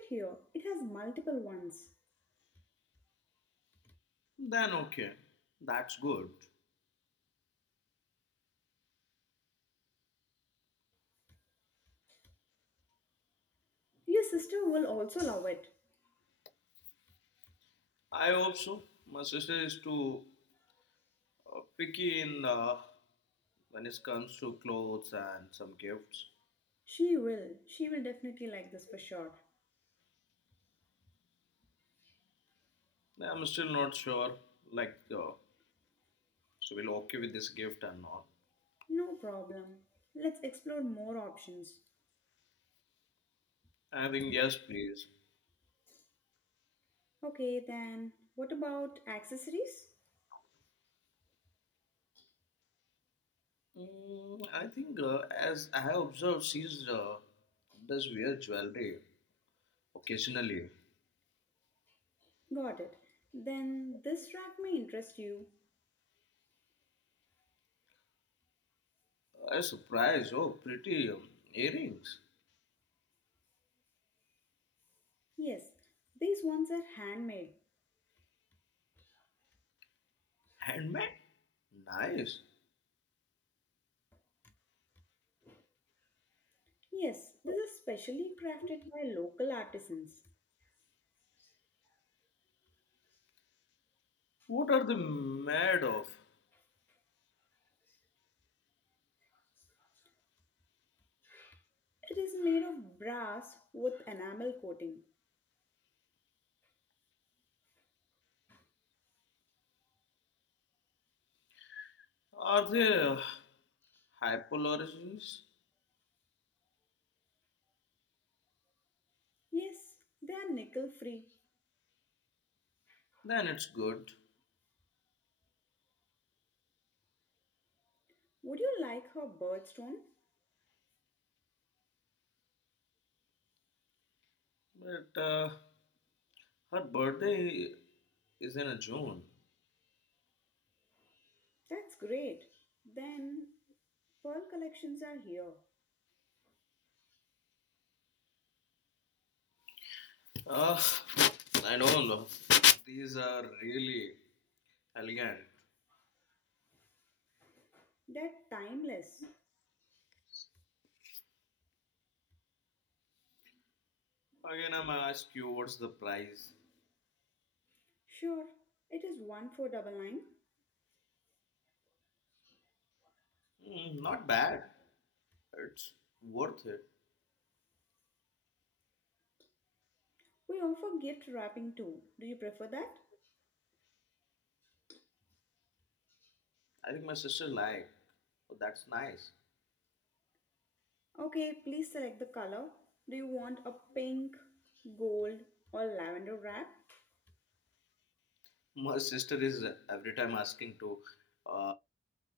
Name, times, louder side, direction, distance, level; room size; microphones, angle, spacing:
voice 1, 0.0-1.9 14.1-15.7 26.9-29.4 38.9-39.8 40.1-41.8 44.3-44.4 47.2-48.1 48.4-49.8 62.5-63.0 63.3-65.6 75.4-75.7 76.2-77.5 85.5-85.6 86.9-90.1 101.3-101.5 102.0-105.0 119.5-119.8 120.2-121.3 128.4-130.1 141.7-142.5 142.9-143.5 144.2-145.6 158.1-159.3 168.1-168.6 168.9-170.3 180.5-183.0 184.9-185.0 191.2-192.8 193.1-194.5 194.8-197.0, left 2 dB, 10° left, 0.5 m, -39 dB
voice 2, 4.4-5.2 5.6-6.4 18.1-20.3 21.5-22.9 23.7-26.3 33.2-35.4 36.6-38.2 43.9-45.1 53.8-57.2 57.8-59.0 60.1-60.7 69.3-72.2 80.6-81.2 81.7-82.4 87.5-87.6 88.6-88.7 94.5-96.2 111.7-111.9 112.3-113.4 114.2-115.4 123.2-124.2 134.8-135.6 136.7-137.8 138.4-139.3 149.8-150.1 150.5-154.2 154.9-155.5 160.3-160.4 161.0-161.2 164.4-166.5 173.6-174.7 175.5-175.9 176.2-176.8 186.8-187.9 188.5-189.3 198.8-201.1 201.5-201.7, left 6 dB, 85° left, 0.5 m, -35 dB
3.0 x 2.2 x 3.9 m
head